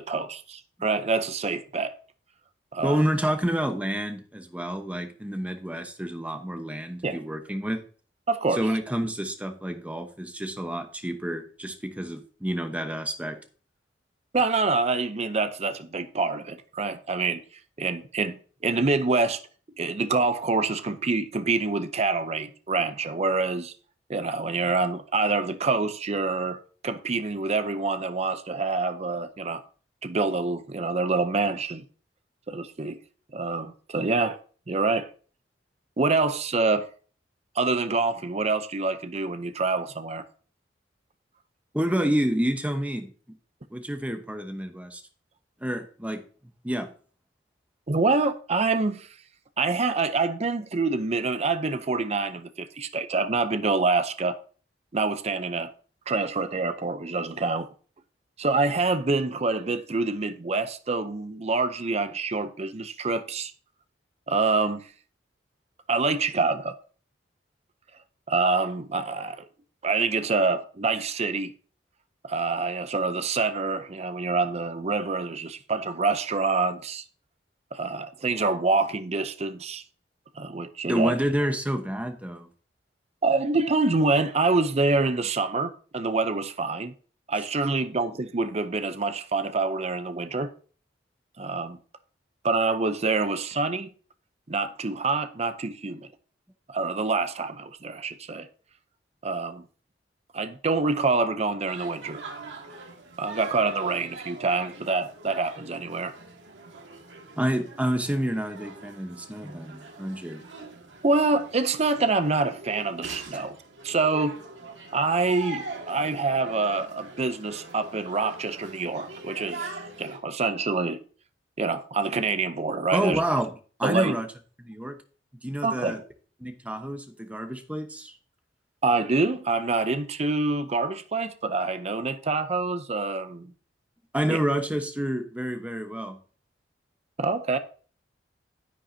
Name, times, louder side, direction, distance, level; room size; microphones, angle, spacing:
voice 1, 0.0-1.9 2.7-3.0 7.0-7.2 8.3-8.7 14.3-17.4 17.8-19.4 19.8-23.7 24.1-29.6 30.0-31.8 32.5-33.0 33.3-34.4 34.7-35.1 36.0-36.9 37.6-40.2 47.9-49.1 49.6-54.4 54.9-55.7 56.1-57.7 58.4-63.5 64.3-64.9 65.9-66.7 68.3-69.4 69.8-71.5 72.2-77.0 77.7-79.8 80.4-81.2 83.2-86.9 87.3-90.5 91.4-91.8 92.4-93.9 94.5-96.1 96.7-98.5 99.2-99.7 100.3-102.2 103.2-106.1 111.0-113.6 113.8-114.4 114.9-119.7 120.0-121.0 121.6-123.2 123.8-124.1 125.6-126.0 128.8-133.5 134.3-134.4 137.2-137.6, right 3 dB, 35° right, 0.6 m, -26 dB
voice 2, 2.8-7.8 8.5-13.4 41.7-43.1 43.7-45.0 45.6-46.2 46.6-46.9 80.9-82.5 107.4-110.4 122.9-123.5 123.8-124.3 124.6-125.0 125.4-126.0 126.4-128.1 134.1-136.2, right 1 dB, 10° right, 1.0 m, -28 dB
sound 1, 101.7-120.2, right 3 dB, 85° right, 2.0 m, -42 dB
10.0 x 8.9 x 2.7 m
head